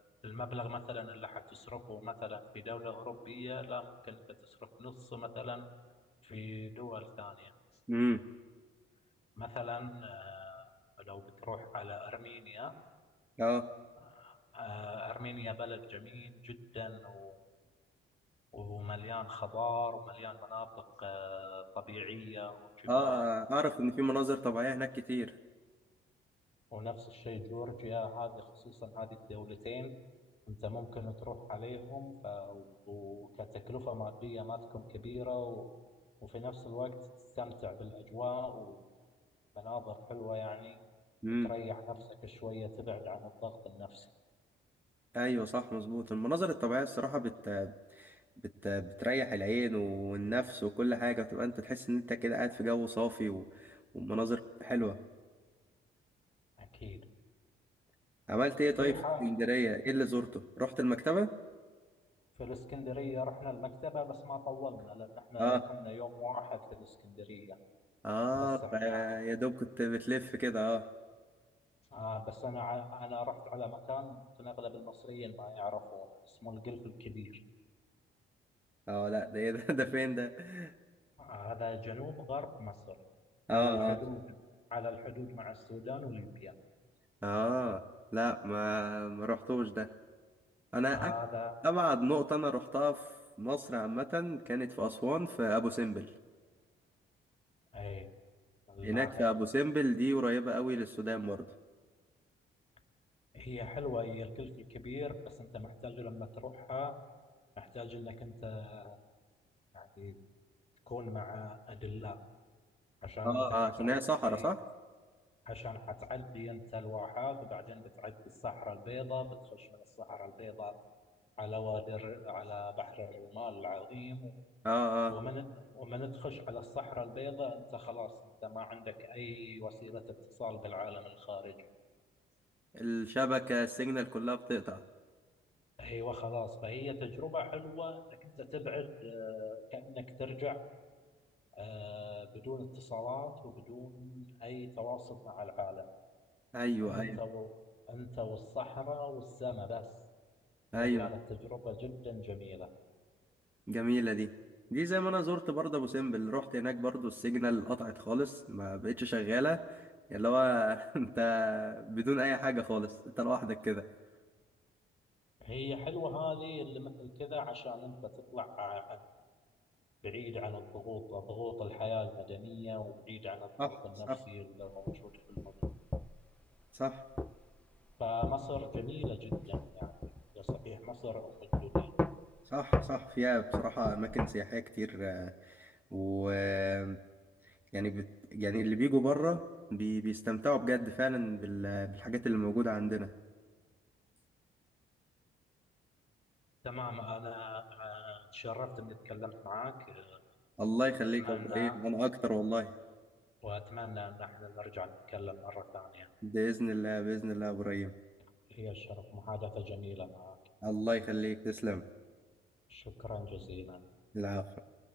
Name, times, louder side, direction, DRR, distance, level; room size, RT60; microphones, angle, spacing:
voice 1, 0.2-5.7 6.2-7.5 9.4-10.7 11.0-12.7 14.0-17.4 18.5-23.3 23.6-23.7 26.7-29.9 30.5-35.7 36.2-37.0 37.4-38.8 39.5-40.8 41.4-44.1 56.6-57.1 58.8-59.2 62.4-67.6 68.3-69.2 71.9-77.4 81.2-83.0 83.5-84.2 84.7-86.5 90.9-91.6 97.7-98.1 98.7-99.3 103.3-107.0 107.6-109.0 109.7-110.2 110.9-112.2 113.0-114.5 115.5-120.8 121.4-124.3 125.1-128.1 128.4-131.7 135.8-140.6 141.5-145.9 146.8-147.6 147.9-149.9 150.7-152.7 165.4-169.0 170.0-175.4 178.0-179.9 180.3-181.3 181.6-181.9 196.6-200.2 201.2-201.8 203.4-206.1 208.5-210.4 212.7-213.8, left 4 dB, 30° left, 4 dB, 3.0 m, -42 dB
voice 2, 7.9-8.2 13.4-13.7 22.9-25.3 41.2-41.5 45.1-48.2 48.6-55.0 58.3-58.9 59.2-61.3 65.4-65.6 68.0-70.9 78.9-80.7 83.5-84.0 87.2-87.8 88.1-89.9 90.7-91.1 91.6-96.1 98.8-101.4 113.2-114.6 124.6-125.1 132.7-134.8 146.5-147.2 150.7-151.1 153.7-154.3 154.7-163.8 173.6-173.7 174.1-174.2 176.7-177.0 182.5-187.0 187.7-188.1 188.3-189.4 189.7-193.1 200.6-202.7 206.2-207.9 210.6-211.8 214.1-214.6, equal, 10° right, 6 dB, 1.4 m, -33 dB
sound 1, 174.6-176.2 177.2-177.4 178.2-180.2 180.5-180.6 181.5-182.4 182.7-182.9 183.5-184.3, left 1 dB, 5° left, 0.7 m, -35 dB
24.0 x 21.0 x 8.2 m, 1.5 s
cardioid pair, 90°, 20 cm